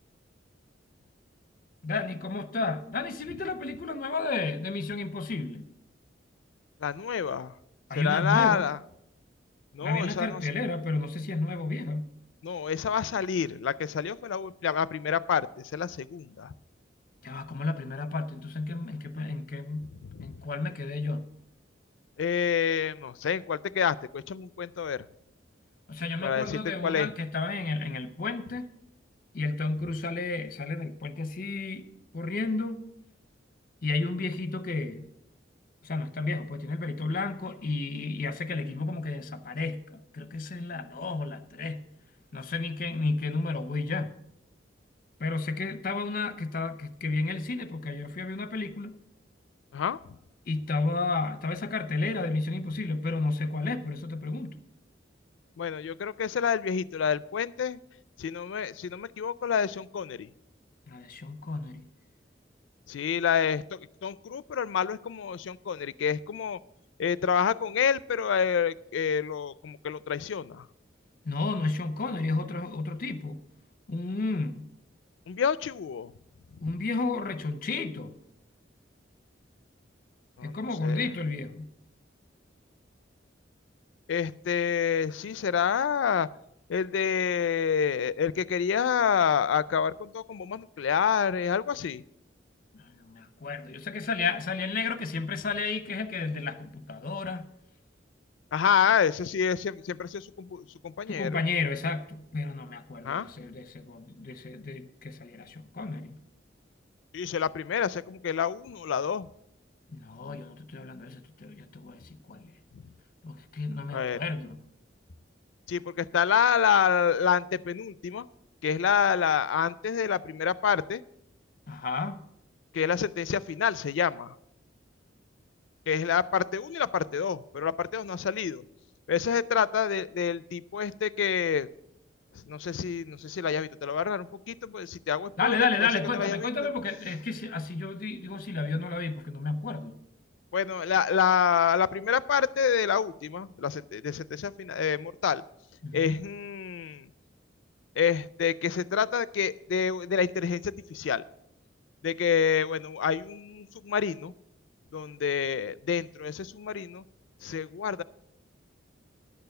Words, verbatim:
Dani, ¿cómo estás? Dani, ¿sí viste la película nueva de, de Misión Imposible? La nueva. Hay Será una la, nueva. la- La vi No, en la esa no. cartelera, pero no sé si es nueva o vieja. No, esa va a salir. La que salió fue la, ul- la- la primera parte. Esa es la segunda. Ya va, como la primera parte. Entonces, ¿en qué, en qué, en qué, en cuál me quedé yo? Eh, no sé, ¿en cuál te quedaste? Pues échame un cuento a ver. O sea, yo me Para acuerdo de decirte cuál una es. que estaba en el, en el puente y el Tom Cruise sale, sale del puente así corriendo y hay un viejito que, o sea, no es tan viejo, pues tiene el pelito blanco y, y hace que el equipo como que desaparezca. Creo que esa es la dos o la tres. No sé ni qué, ni qué número voy ya. Pero sé que estaba una, que estaba, que, que vi en el cine, porque ayer fui a ver una película Ajá. y estaba, estaba esa cartelera de Misión Imposible, pero no sé cuál es, por eso te pregunto. Bueno, yo creo que esa es la del viejito, la del puente. Si no me, si no me equivoco, la de Sean Connery. La de Sean Connery. Sí, la de Sto- Tom Cruise, pero el malo es como Sean Connery, que es como eh, trabaja con él, pero eh, eh, lo, como que lo traiciona. No, no es Sean Connery, es otro, otro tipo. Un, Un viejo chivuo. un viejo rechonchito. Es No, no como sé. gordito el viejo. Este, sí, será el de el que quería acabar con todo con bombas nucleares, algo así. No me acuerdo. Yo sé que salía, salía el negro que siempre sale ahí, que es el que de las computadoras. Ajá, ese sí es, siempre, siempre ha sido su, compu- su Su compañero. compañero, exacto. Pero no me acuerdo de Ajá. ese, de ese, de ese- de que saliera Sean Connery. Y dice la primera, sé como que la uno o la dos. No, yo no te estoy hablando de eso, te- te- ya te voy a decir cuál es. Porque es que no me A ver. acuerdo. Sí, porque está la, la, la antepenúltima, que es la, la antes de la primera parte, Ajá. que es la sentencia final, se llama. Que es la parte uno y la parte dos, pero la parte dos no ha salido. Esa se trata de- del tipo este que, no sé si, no sé si la hayas visto, te lo voy a agarrar un poquito, pues si te hago Dale, spoiler dale, puede ser dale, que te la cuéntame, hayas cuéntame, visto. porque es que si- así yo di- digo si la vi o no la vi, porque no me acuerdo. Bueno, la, la- la primera parte de la última, la sent- de sentencia fina- eh, mortal, Ujú. es mm, este, que se trata de, que, de, de la inteligencia artificial. De que, bueno, hay un submarino donde dentro de ese submarino se guarda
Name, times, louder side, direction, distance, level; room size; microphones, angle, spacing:
voice 1, 1.8-5.7 7.9-8.6 9.8-12.1 17.2-19.9 20.2-21.3 25.9-28.7 29.3-31.9 32.1-32.8 33.8-35.1 35.8-41.8 42.3-44.1 45.2-49.0 50.5-54.6 60.9-61.8 71.2-73.4 73.9-74.7 76.6-78.1 80.4-81.7 92.7-97.5 101.1-106.2 109.9-112.5 113.2-114.6 121.7-122.2 135.4-139.9 145.8-146.2, left 3 dB, 50° left, 0.7 m, -32 dB
voice 2, 6.8-7.5 7.9-8.8 9.7-10.4 12.4-16.5 20.1-20.3 22.2-25.0 26.2-27.1 49.7-50.0 55.6-57.8 58.2-60.3 62.9-66.6 67.0-70.6 75.3-76.1 80.4-81.1 84.1-86.3 86.7-92.0 98.5-101.4 103.0-103.3 107.1-109.3 113.9-114.2 115.7-118.3 118.6-121.0 122.7-124.3 125.9-128.6 129.1-131.7 132.5-135.9 136.1-136.7 140.5-145.4 145.9-147.1 148.0-151.2 152.0-154.3 154.9-157.0 157.4-158.0, left 7 dB, 90° left, 0.4 m, -28 dB
11.0 x 6.9 x 6.6 m
head